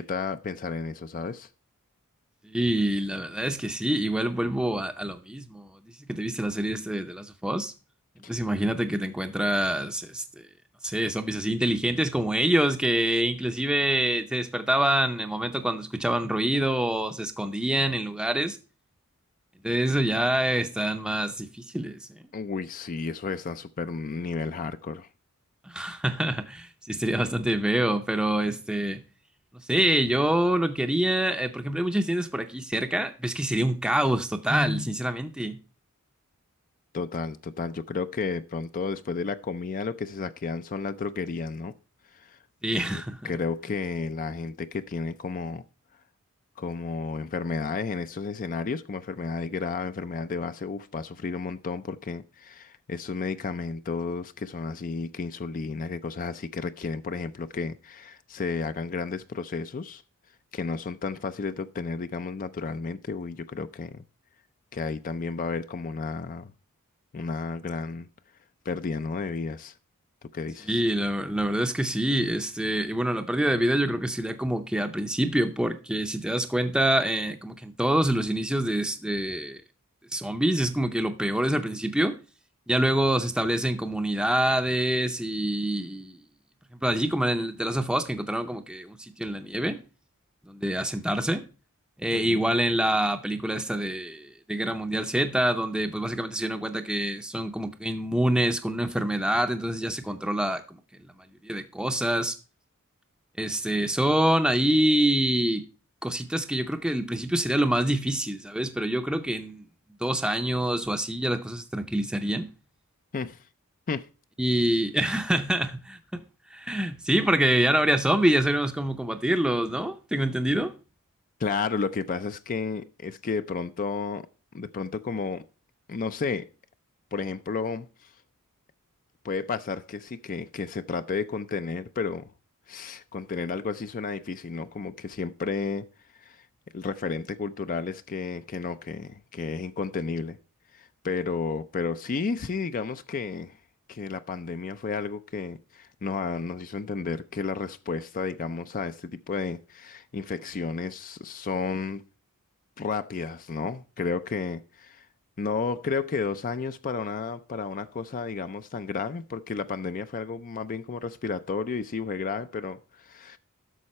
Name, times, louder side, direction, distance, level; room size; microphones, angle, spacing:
voice 1, 0.0-1.5 8.2-8.4 22.3-25.1 36.9-41.7 42.1-42.4 42.7-45.6 46.6-60.0 60.5-64.0 64.7-66.5 67.1-68.1 68.7-69.7 70.3-70.8 92.1-92.4 113.1-113.4 113.9-114.1 121.4-124.3 124.5-125.4 125.9-126.5 127.1-128.1 129.2-132.3 132.7-135.9 136.2-136.4 136.7-140.4 140.7-143.6 143.9-152.0 152.8-155.1 155.4-163.4, left 4 dB, 40° left, 0.4 m, -32 dB
voice 2, 2.4-5.7 6.0-7.7 8.3-10.4 10.8-18.6 19.6-22.1 25.7-29.0 29.7-35.6 42.6-43.3 70.7-79.6 80.1-82.1 82.7-86.2 86.8-89.8 90.5-91.5 92.0-100.8 101.4-102.4 103.4-105.6 106.0-109.6 110.0-112.5 114.4-116.2 116.5-120.7, right 1 dB, 5° right, 0.6 m, -26 dB
11.0 x 6.6 x 4.2 m
head